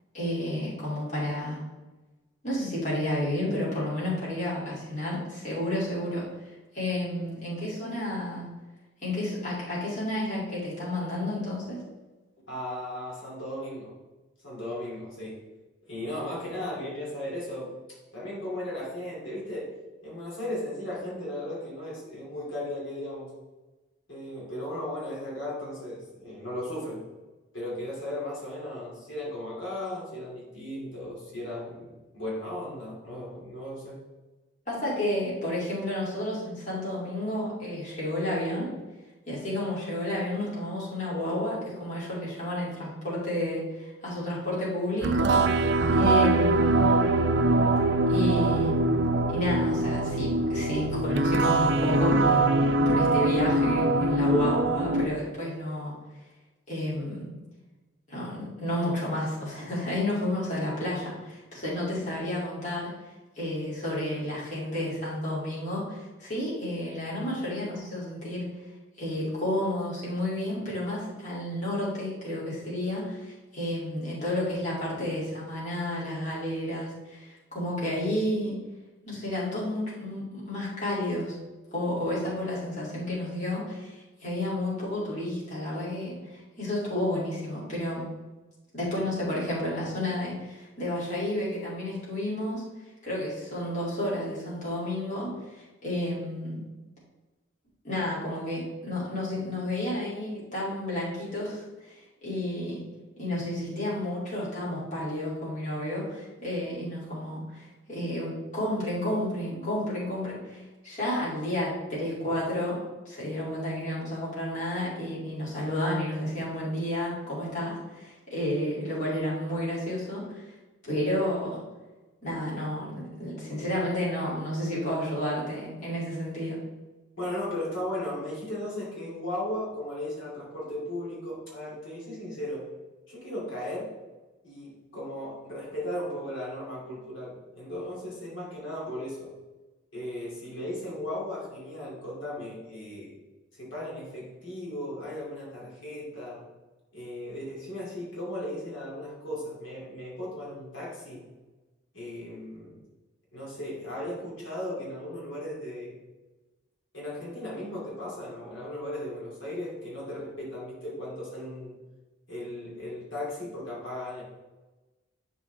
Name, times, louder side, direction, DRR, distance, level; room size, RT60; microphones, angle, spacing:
voice 1, 0.1-1.6 2.4-6.3 6.7-8.5 9.0-11.8 34.7-38.7 39.2-45.6 45.9-47.0 48.1-48.8 49.3-56.0 56.7-57.3 58.1-62.9 63.3-68.5 69.0-78.6 79.0-81.3 81.7-88.0 88.7-92.6 93.0-96.6 97.8-102.9 103.2-112.8 113.0-120.4 120.8-121.6 122.2-126.6, left 1 dB, 35° left, -8 dB, 2.6 m, -31 dB
voice 2, 12.5-13.9 14.4-15.4 15.9-19.7 20.0-23.3 24.1-27.0 27.5-34.0 127.2-132.7 133.1-133.9 134.4-139.3 139.9-143.1 143.5-146.4 146.9-151.2 151.9-152.8 153.3-156.0 156.9-161.8 162.3-164.2, left 1 dB, 75° left, -5 dB, 2.4 m, -36 dB
sound 1, 45.0-55.1, right 2 dB, 55° right, 0.5 m, -23 dB
11.5 x 4.2 x 3.4 m, 1.1 s
head